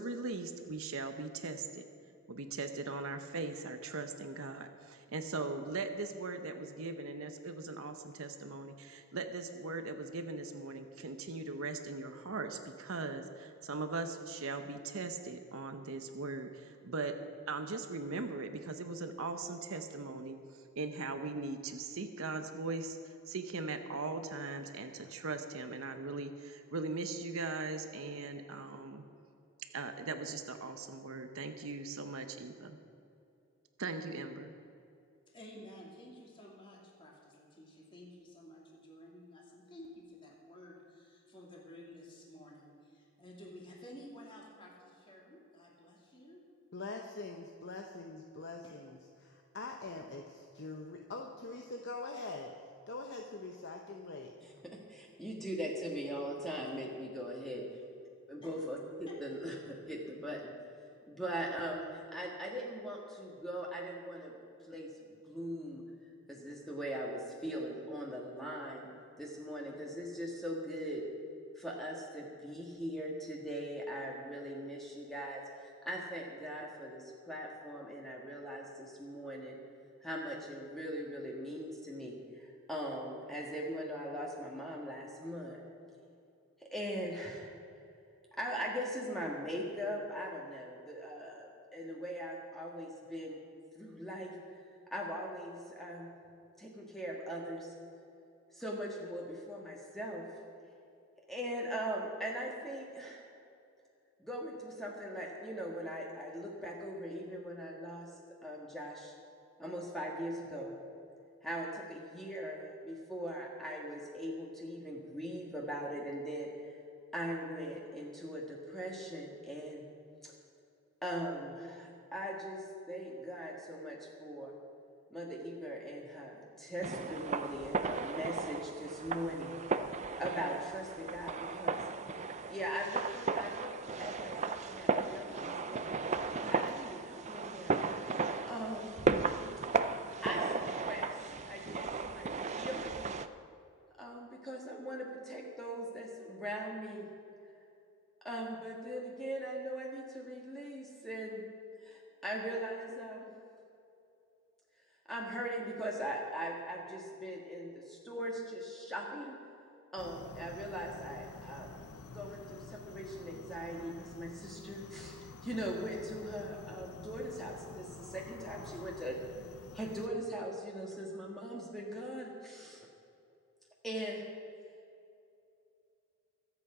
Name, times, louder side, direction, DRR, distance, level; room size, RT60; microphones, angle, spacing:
voice 1, 0.0-1.8 2.3-17.2 17.5-23.0 23.3-29.0 29.7-32.8 33.8-34.5, right 3 dB, 75° right, 8 dB, 0.9 m, -40 dB
voice 2, 35.3-46.5 48.6-48.8 52.1-52.2 56.1-56.5 58.4-58.5 59.1-59.2, left 1 dB, 25° left, -2 dB, 2.6 m, -53 dB
voice 3, 46.7-52.5 52.9-54.3, left 3 dB, 55° left, 3 dB, 0.9 m, -44 dB
voice 4, 54.4-57.6 58.3-60.5 61.1-64.3 64.7-64.9 65.3-65.8 66.3-68.9 69.2-71.0 71.6-79.5 80.0-85.6 86.7-87.5 88.4-93.4 93.7-94.3 94.9-96.1 96.6-97.7 98.5-100.2 101.3-103.2 104.2-108.1 108.4-109.1 109.6-110.7 111.4-116.5 117.1-119.8 120.2-120.3 121.0-124.5 125.1-129.5 130.2-131.8 132.5-135.9 136.4-138.9 140.2-141.1 141.5-143.0 144.0-147.1 148.2-151.4 151.8-153.3 155.1-159.4 159.9-161.7 162.1-169.2 169.7-172.9 173.8-174.2, equal, ahead, -3 dB, 1.6 m, -40 dB
sound 1, 126.8-143.3, right 4 dB, 30° right, 0.5 m, -36 dB
sound 2, 160.0-170.1, left 4 dB, 90° left, 0.7 m, -50 dB
24.5 x 8.3 x 4.9 m, 2.6 s
head